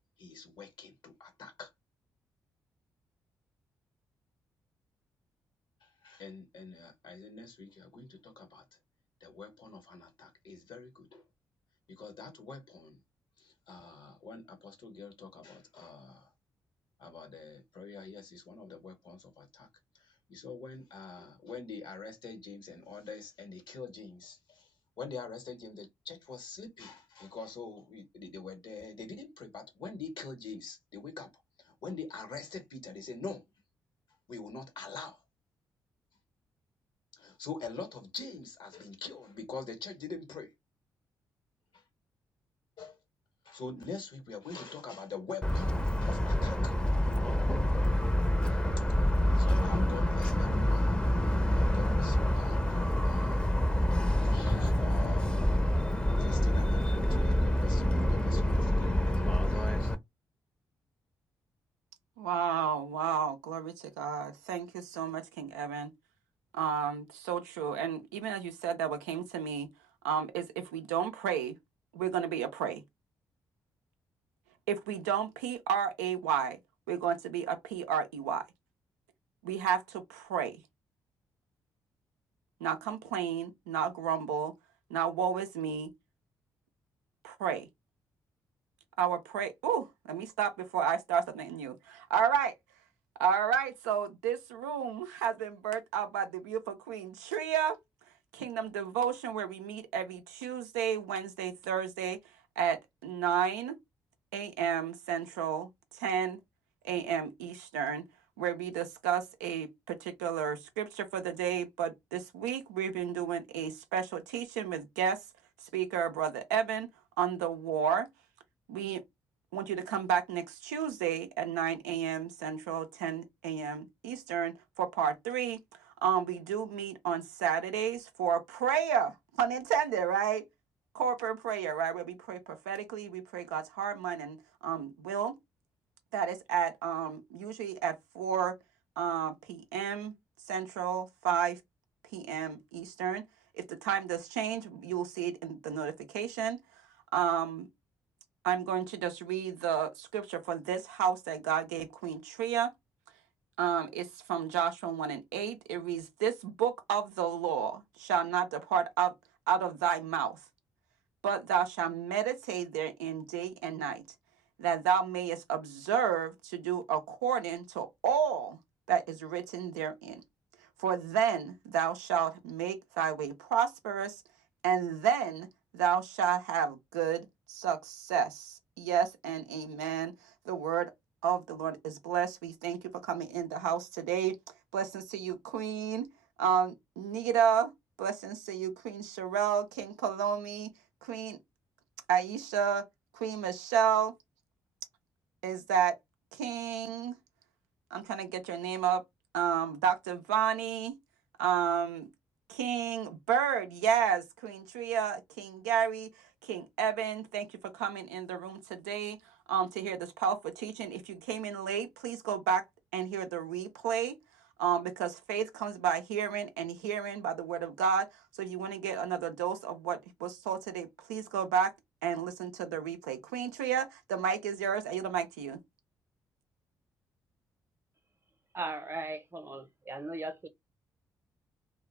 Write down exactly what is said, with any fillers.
he is working to attack. And, and uh, I think next week we are going to talk about the weapon of an attack. It's very good. Because that weapon, uh, when Apostle Gail talk about uh, about the prayer, yes, it's one of the weapons of attack. You saw when uh, when they arrested James and others and they killed James. When they arrested James, the church was sleeping because so we, they, they were there. They didn't pray, but when they killed James, they wake up. When they arrested Peter, they said, no, we will not allow. So a lot of James has been killed because the church didn't pray. So next week we are going to talk about the weapon of attack. So God bless everyone. God bless you. Wow, wow, glory to God. Thank you so much, King Evan. Um, so true. And even as you said that, what came to me um, is if we don't pray, we're going to be a prey. If we don't P R A Y, we're going to be a P R E Y. We have to pray. Not complain, not grumble, not woe is me. Pray. Our pray. Oh, let me stop before I start something new. All right. All right. So this room has been birthed out by the beautiful Queen Tria. Kingdom Devotion, where we meet every Tuesday, Wednesday, Thursday at nine a.m. Central, ten a.m. Eastern, where we discuss a particular scripture for the day. But this week, we've been doing a special teaching with guest speaker, Brother Evan, on the war. We want you to come back next Tuesday at nine a.m. Central, ten a.m. Eastern for part three. Um, we do meet on Saturdays for prayer, pun intended, right? Corporate prayer, right? Where we pray prophetically, we pray God's heart, mind, and um, will. That is at um, usually at four uh, p.m. Central, five p.m. Eastern. If the time does change, you'll see it in the notification. Um, I'm going to just read the scripture for this house that God gave Queen Tria. Um, it's from Joshua one and eight. It reads, "This book of the law shall not depart out, out of thy mouth, but thou shalt meditate therein day and night, that thou mayest observe to do according to all that is written therein. For then thou shalt make thy way prosperous, and then thou shalt have good success." Yes and amen. The word of the Lord is blessed. We thank you for coming in the house today. Blessings to you, Queen um, Nita. Blessings to you, Queen Sherelle, King Palomi, Queen Aisha, Queen Michelle. Is that King? I'm trying to get your name up. Um, Doctor Vani, um, King Bird, yes, Queen Tria, King Gary, King Evan. Thank you for coming in the room today um, to hear this powerful teaching. If you came in late, please go back and hear the replay um, because faith comes by hearing and hearing by the word of God. So if you want to get another dose of what was taught today, please go back and listen to the replay. Queen Tria, the mic is yours. I yield the mic to you. All right, hold on. I know y'all could.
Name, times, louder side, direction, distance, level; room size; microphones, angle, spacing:
voice 1, 0.2-1.7 5.8-8.6 9.2-11.2 11.9-13.0 13.4-16.3 17.0-19.7 20.0-24.7 25.0-31.3 31.6-33.4 34.3-35.2 37.1-40.5 41.7-41.8 42.8-43.0 43.4-46.8 49.4-50.9 51.6-53.5 54.2-55.6 56.2-59.9, left 4 dB, 60° left, 1.0 m, -45 dB
Motor vehicle (road) / Siren, 45.4-59.9, left 1 dB, 10° left, 0.6 m, -27 dB
voice 2, 62.2-65.9 66.5-69.7 70.0-71.6 71.9-72.8 74.7-76.6 76.9-78.4 79.4-80.6 82.6-84.5 84.9-85.9 87.2-87.7 89.0-92.5 93.2-97.8 98.3-102.2 102.6-103.8 104.3-105.7 105.9-106.4 106.8-108.0 108.4-115.2 115.7-116.9 117.2-118.1 118.7-119.0 119.5-125.6 126.0-130.4 130.9-134.4 134.6-135.3 136.1-138.5 139.0-140.1 140.5-141.6 142.1-143.2 143.7-146.6 147.1-147.7 148.4-152.7 153.6-159.1 159.5-160.4 161.2-164.0 164.6-168.6 168.9-170.2 170.8-174.2 174.6-175.5 175.7-180.1 180.5-180.9 181.2-184.4 184.7-186.1 186.4-187.7 188.0-190.7 191.0-191.4 192.1-192.8 193.1-194.1 195.4-196.0 196.3-197.2 197.9-199.0 199.3-200.9 201.4-202.1 202.5-206.1 206.4-209.2 209.5-212.6 212.9-214.2 214.6-218.1 218.4-221.7 222.0-225.6, right 8 dB, 90° right, 0.4 m, -31 dB
voice 3, 228.5-230.5, right 2 dB, 30° right, 0.7 m, -38 dB
2.3 x 2.1 x 3.1 m
hypercardioid pair, 45°, 9 cm